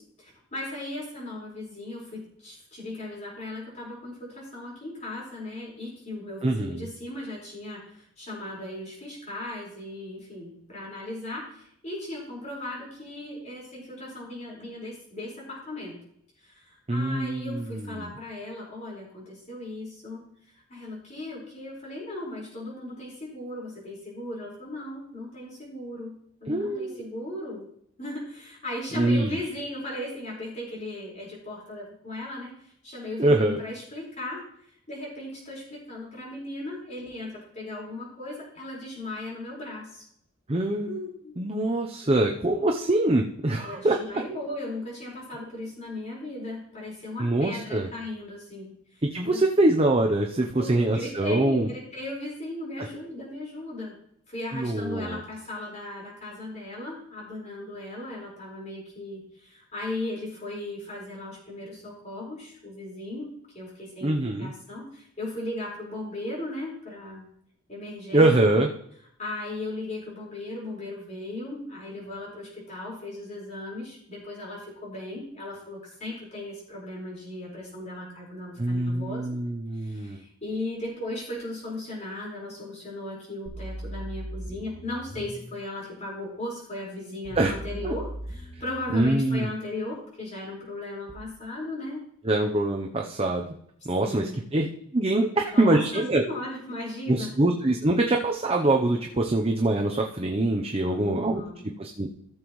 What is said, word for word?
Mas aí essa nova vizinha, eu fui tive que avisar para ela que eu estava com infiltração aqui em casa, né, e que o meu vizinho de Uhum. cima já tinha chamado aí os fiscais e, enfim, para analisar, e tinha comprovado que essa infiltração vinha vinha desse desse apartamento. Aí eu fui falar Hum. para ela: "Olha, aconteceu isso". Aí ela: "O quê? O quê?". Eu falei: "Não, mas todo mundo tem seguro, você tem seguro?". Ela falou: "Não, não tenho seguro". Eu falei: "Não tem Hum. seguro?". Aí chamei o Hum. vizinho, falei assim, apertei que ele é de porta com ela, né, chamei o vizinho Aham. para explicar, de repente estou explicando para a menina, ele entra para pegar alguma coisa, ela desmaia no meu braço. Nossa, como assim? Ela desmaiou, eu nunca tinha passado por isso na minha vida, parecia uma pedra Nossa. caindo, assim. E que você fez na hora? Você ficou sem Eu gritei, reação? gritei: "O vizinho, me ajuda, me ajuda". Fui arrastando ela para Nossa. sala da da casa dela, abanando ela, ela estava meio que aí ele foi fazer lá os primeiros socorros, o vizinho, porque eu fiquei sem Uhum. reação. Eu fui ligar para o bombeiro, né, pra emergência. Aham. Aí eu liguei para o bombeiro, o bombeiro veio, aí levou ela para o hospital, fez os exames, depois ela ficou bem. Ela falou que sempre tem esse problema de a pressão dela cai quando ela fica nervosa. Hum. E depois foi tudo solucionado, ela solucionou aqui o teto da minha cozinha. Não sei se foi ela que pagou ou se foi a vizinha anterior, provavelmente foi a Hum. anterior, porque já era um problema passado, né. Já era um problema passado. Nossa, mas que Sim. perrengue, hein. Nossa Imagina, senhora, um imagina. susto, isso nunca tinha passado algo do tipo assim, alguém desmaiar na sua frente, algum algo do Não. tipo assim?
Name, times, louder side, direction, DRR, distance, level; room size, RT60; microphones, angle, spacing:
voice 1, 0.0-16.0 16.4-26.1 26.4-27.6 28.0-40.0 40.9-41.4 43.6-49.0 49.3-49.4 50.6-54.0 54.3-63.3 63.5-67.2 67.7-68.5 69.2-79.3 79.7-92.0 94.0-94.3 95.5-97.3 100.7-101.6, left 1 dB, 30° left, -5 dB, 4.7 m, -37 dB
voice 2, 6.4-6.9 16.9-18.1 26.5-27.1 28.9-29.4 33.2-33.6 40.5-40.9 41.4-44.0 47.2-47.9 49.0-51.7 54.5-55.2 64.0-64.5 68.1-68.7 78.6-80.2 87.4-87.5 87.8-87.9 88.9-89.5 92.3-93.5 93.8-96.2 97.1-101.4 101.8-102.1, right 2 dB, 25° right, 2 dB, 0.7 m, -24 dB
sound 1, 83.5-85.4 87.3-89.3 91.1-91.2, right 1 dB, 5° right, 2.2 m, -38 dB
15.5 x 7.1 x 3.1 m, 0.70 s
head